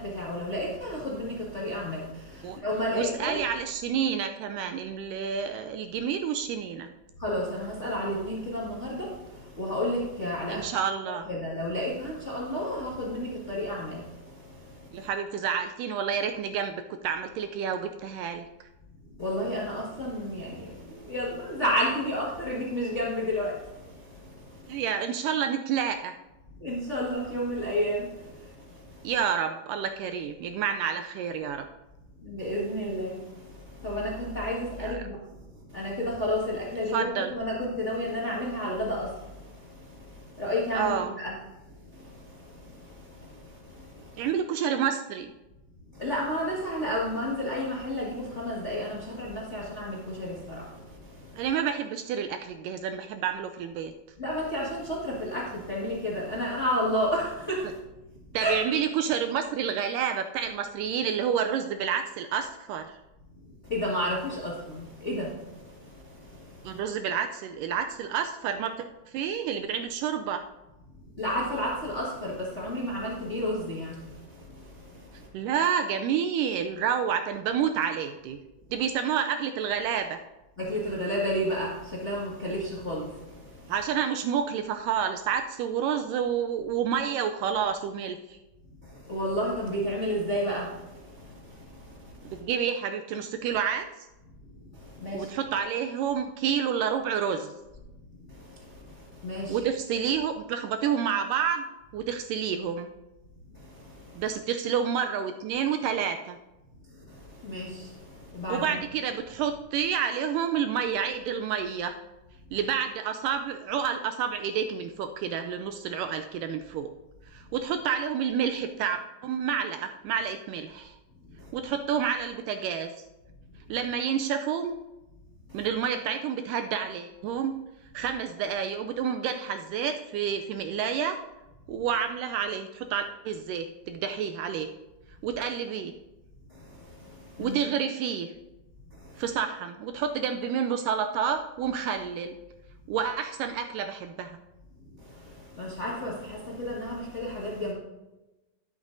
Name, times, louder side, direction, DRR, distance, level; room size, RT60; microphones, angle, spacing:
voice 1, 0.0-3.4 7.2-10.6 11.3-15.1 19.2-24.8 26.6-29.1 32.2-35.2 35.7-41.3 41.8-44.3 45.9-51.4 54.2-57.8 58.3-58.6 63.6-66.8 71.1-75.3 80.6-83.7 88.8-92.4 94.7-95.3 98.3-99.6 103.5-104.2 107.0-108.7 121.4-121.5 125.5-125.7 136.5-137.6 139.0-139.2 144.9-147.7, equal, 40° left, -5 dB, 1.0 m, -32 dB
voice 2, 2.9-6.9 10.5-11.3 14.9-18.4 24.7-26.1 29.0-31.7 34.8-35.0 36.9-37.3 40.7-41.1 44.2-45.3 51.4-53.9 58.3-62.9 66.6-70.4 75.3-78.4 78.7-80.2 83.7-88.4 92.3-93.9 95.1-97.5 99.5-101.6 101.9-102.9 104.1-106.4 108.5-112.0 112.5-116.9 117.3-121.0 121.5-122.9 123.7-124.8 125.5-127.5 127.9-131.2 131.7-134.7 135.2-135.9 137.4-138.3 139.2-142.4 142.9-144.4, right 8 dB, 80° right, 7 dB, 2.0 m, -29 dB
12.0 x 10.5 x 2.6 m, 1.0 s
omnidirectional pair, 4.0 m